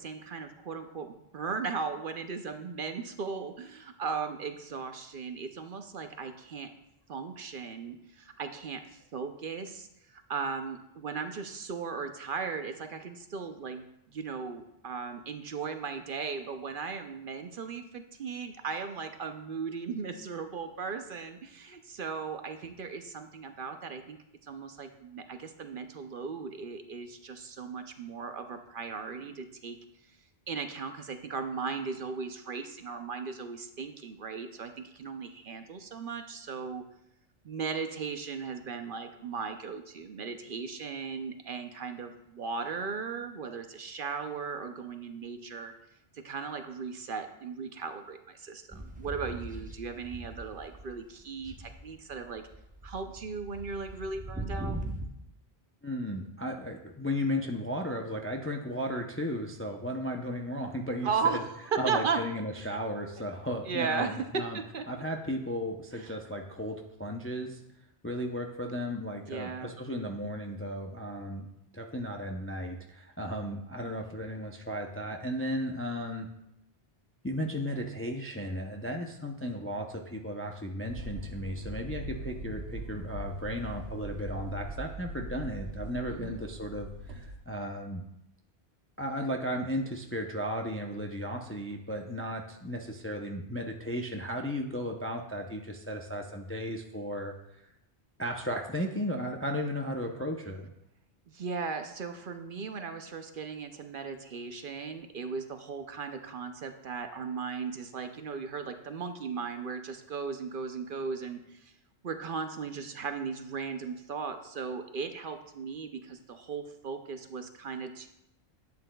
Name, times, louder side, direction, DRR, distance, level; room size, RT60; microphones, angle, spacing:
voice 1, 0.0-6.7 7.1-24.2 24.4-29.8 30.5-36.8 37.4-45.7 46.2-52.4 52.8-54.8 61.0-62.2 62.6-62.7 63.7-64.8 66.0-66.1 69.3-69.7 86.1-86.4 101.3-111.7 112.0-118.1, right 5 dB, 60° right, 7 dB, 0.7 m, -37 dB
sound 1, 48.7-51.0 51.3-55.1, right 1 dB, 10° right, 0.8 m, -40 dB
voice 2, 55.8-61.4 61.8-64.6 64.9-67.6 68.0-71.5 71.7-76.3 77.2-88.0 89.0-97.6 98.2-100.7, equal, 15° left, 3 dB, 0.4 m, -35 dB
sound 2, 80.9-87.4, right 1 dB, 90° right, 1.3 m, -41 dB
11.5 x 8.5 x 2.3 m, 0.82 s
omnidirectional pair, 1.1 m